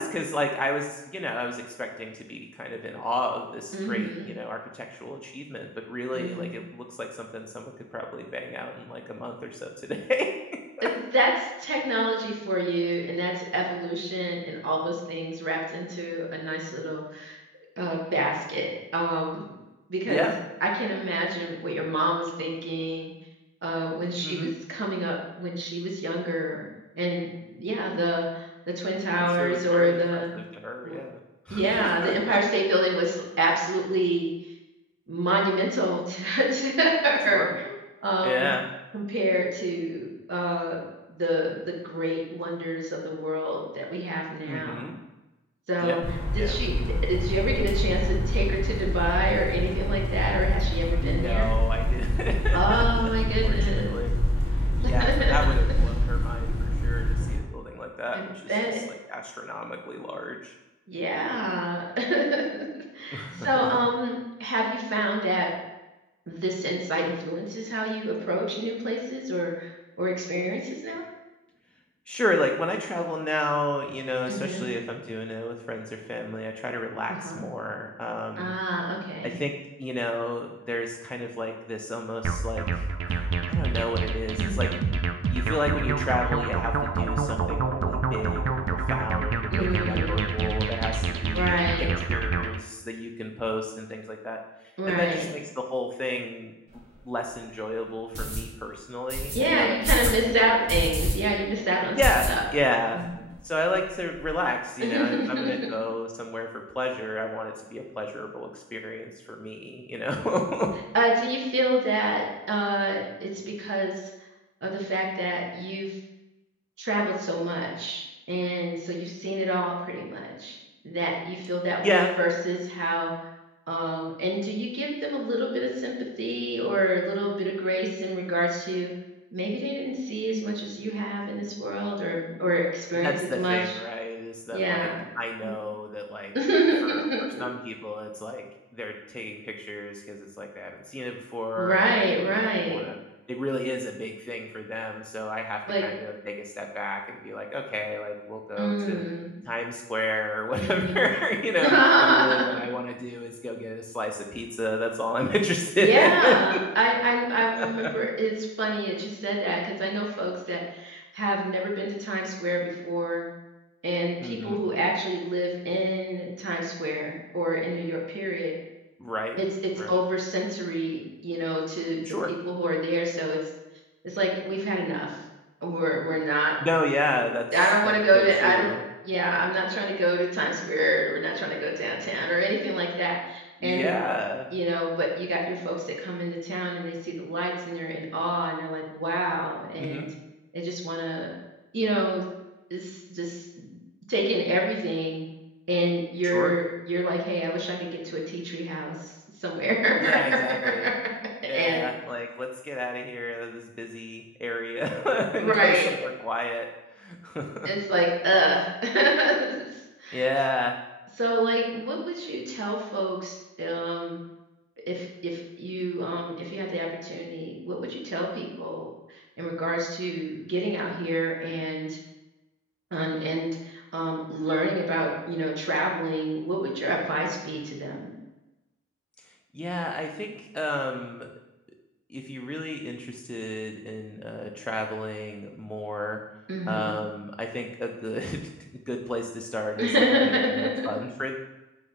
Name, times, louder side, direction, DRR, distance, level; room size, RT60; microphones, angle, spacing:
voice 1, 0.0-10.9 20.1-20.4 24.2-24.5 29.2-31.2 31.5-32.4 37.3-37.5 38.2-38.6 44.5-45.0 45.8-46.1 46.4-46.6 51.0-54.1 54.5-58.5 59.1-60.5 63.1-63.7 72.1-78.6 79.2-79.5 79.8-84.7 85.3-94.4 94.9-96.5 97.0-99.8 100.1-100.2 100.5-100.7 102.0-103.1 103.4-106.5 106.8-110.7 121.8-122.1 133.0-134.9 135.2-136.3 136.8-137.0 137.4-138.4 138.7-142.1 142.3-143.0 143.3-149.0 149.5-151.7 152.0-156.6 157.5-157.9 164.2-164.6 169.0-169.4 169.8-170.0 172.1-172.3 176.6-177.5 177.8-178.8 183.6-184.5 189.8-190.1 196.2-196.5 200.0-200.9 201.5-207.7 210.1-210.8 229.5-231.3 232.1-236.2 236.7-238.5 238.9-240.1 240.5-241.3, left 1 dB, 5° left, 1 dB, 0.3 m, -31 dB
voice 2, 3.7-4.3 6.1-6.6 10.8-17.4 17.8-19.5 19.9-20.3 20.6-23.1 23.6-26.7 27.0-28.5 28.8-30.4 30.8-31.0 31.5-34.3 35.1-37.7 38.0-38.5 38.9-44.9 45.7-46.0 46.3-51.5 52.5-54.0 55.0-55.3 58.1-58.8 60.9-62.7 62.9-65.5 66.3-71.0 74.3-74.7 77.1-77.5 78.4-79.4 84.4-84.8 89.5-90.3 91.3-91.9 94.8-95.2 99.3-102.0 102.3-102.4 102.9-103.0 104.8-105.4 110.9-113.3 113.6-114.0 114.6-116.0 116.8-120.6 120.8-123.1 123.7-128.9 129.3-133.8 134.5-135.0 135.4-135.5 136.3-137.5 141.6-142.9 145.7-145.8 148.6-149.4 150.6-151.0 151.6-152.4 155.8-163.3 163.8-168.5 169.4-173.4 174.0-175.1 175.6-176.6 177.1-177.2 177.5-178.7 179.0-184.0 184.5-190.1 190.5-191.3 191.7-192.3 192.7-193.8 194.1-195.3 195.7-199.0 199.4-200.9 201.5-201.9 205.4-205.9 207.6-209.5 210.0-210.3 211.2-214.2 214.9-222.0 222.9-228.1 236.5-237.0 239.8-240.9, right 1 dB, 60° right, 0 dB, 0.8 m, -27 dB
sound 1, 46.0-57.4, equal, 55° left, 0.8 m, -25 dB
sound 2, 82.2-92.6, right 5 dB, 85° right, 0.3 m, -27 dB
sound 3, 96.7-96.8 97.3-97.4 98.1-98.4 99.1-99.4 99.8-100.2 100.7-101.1 101.4-101.5 102.0-102.7 103.0-103.1 103.3-103.4 103.7-104.3, equal, 35° right, 1.2 m, -27 dB
3.4 x 3.0 x 3.8 m, 0.98 s
head